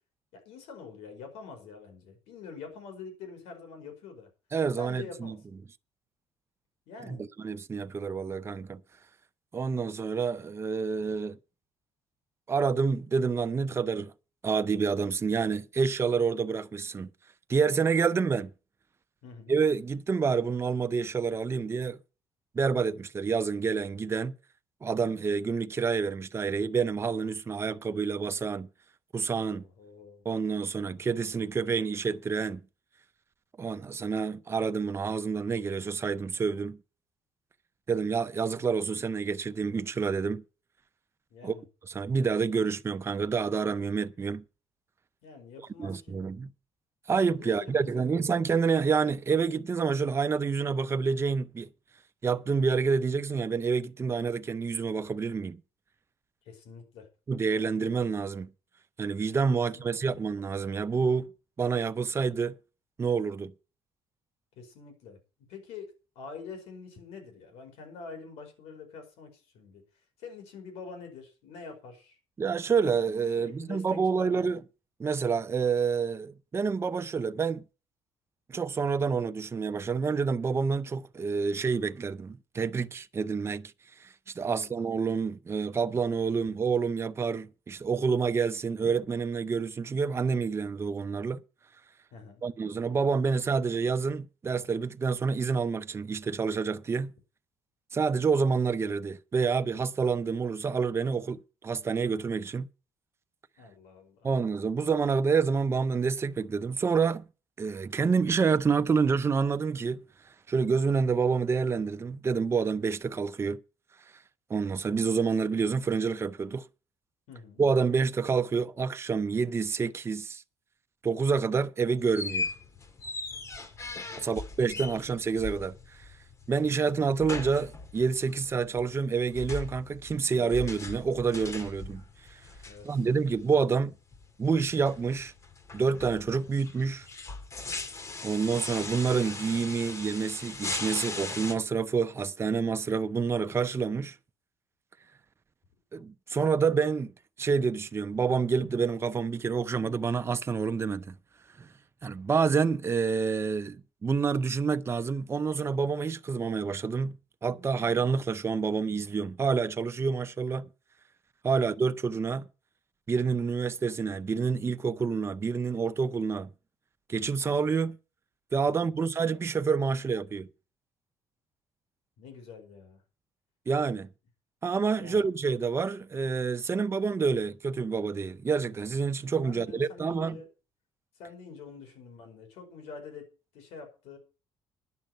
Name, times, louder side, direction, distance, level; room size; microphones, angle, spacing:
voice 1, 0.3-4.3 4.8-5.4 6.9-7.2 11.1-11.2 19.2-19.5 29.4-30.2 41.3-41.7 45.2-46.1 47.3-48.2 56.4-57.1 59.7-60.0 64.6-65.2 65.5-69.8 70.2-72.2 73.4-74.5 84.5-84.8 92.1-92.4 103.6-104.3 117.3-117.6 124.1-124.4 132.6-132.9 168.7-169.0 172.2-173.0 175.0-175.4 179.4-180.5 181.2-183.3 183.5-184.2, left 5 dB, 85° left, 5.0 m, -46 dB
voice 2, 4.5-5.4 7.1-8.8 9.5-11.4 12.5-14.1 14.4-17.1 17.5-18.5 19.5-22.0 22.5-24.3 24.8-28.7 29.1-29.6 30.2-32.6 33.6-36.8 37.9-40.4 41.4-41.5 41.9-44.4 45.8-46.5 47.1-51.7 52.2-55.6 57.3-58.5 59.0-61.3 61.6-62.6 63.0-63.5 72.4-74.6 75.0-77.6 78.5-83.7 84.0-91.4 92.4-97.1 97.9-102.7 104.2-107.2 107.6-110.0 110.5-113.6 114.5-116.7 117.6-120.4 121.0-122.5 124.2-126.0 126.5-132.0 132.3-132.4 132.8-133.9 134.4-135.3 135.7-137.1 138.2-144.2 145.9-147.1 147.4-151.2 151.6-151.7 152.0-160.7 161.4-162.4 163.1-166.5 167.1-168.0 168.5-170.5 173.7-174.1 174.6-180.4, right 5 dB, 25° right, 0.6 m, -28 dB
sound 1, 122.0-141.6, left 3 dB, 30° left, 2.0 m, -39 dB
10.5 x 6.4 x 8.7 m
cardioid pair, 120°, 10 cm